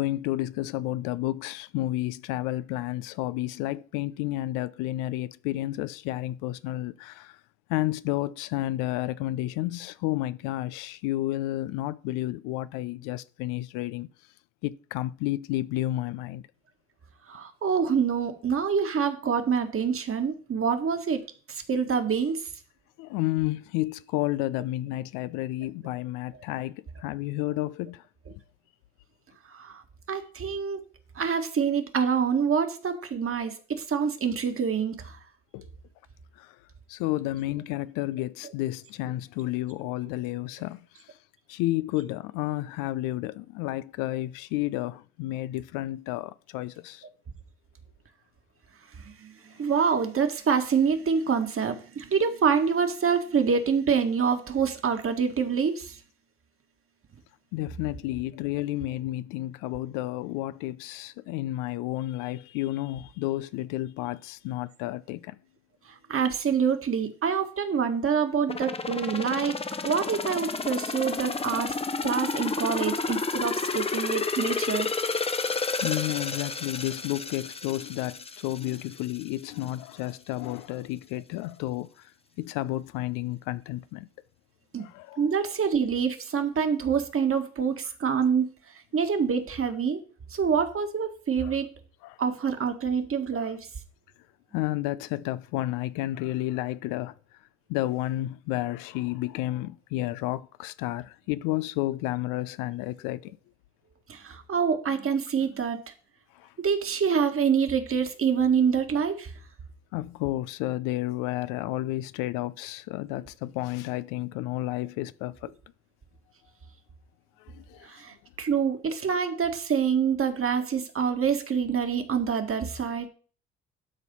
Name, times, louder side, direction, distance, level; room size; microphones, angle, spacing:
voice 1, 0.0-7.4 7.7-14.1 14.6-16.4 23.0-26.7 27.0-28.0 35.5-35.7 36.4-36.6 36.9-41.1 41.5-47.0 57.5-65.4 71.6-71.7 72.0-72.1 75.8-82.1 82.4-84.1 84.8-85.3 91.4-91.6 92.0-92.2 93.3-93.5 94.5-97.1 97.7-103.4 106.3-106.5 109.9-115.5 117.5-117.9, left 16 dB, 65° left, 0.6 m, -31 dB
voice 2, 17.3-21.2 21.5-22.4 29.5-29.8 30.1-30.8 31.2-35.2 49.1-49.3 49.6-56.0 66.1-69.6 69.8-71.7 72.0-74.9 84.7-84.9 85.2-88.5 88.9-90.0 90.3-91.7 92.2-93.6 104.1-105.8 106.6-109.3 117.9-123.1, right 6 dB, 40° right, 1.7 m, -26 dB
sound 1, 68.5-79.2 79.6-79.7, left 4 dB, 15° left, 0.8 m, -31 dB
12.5 x 4.1 x 5.5 m
hypercardioid pair, 55°, 35 cm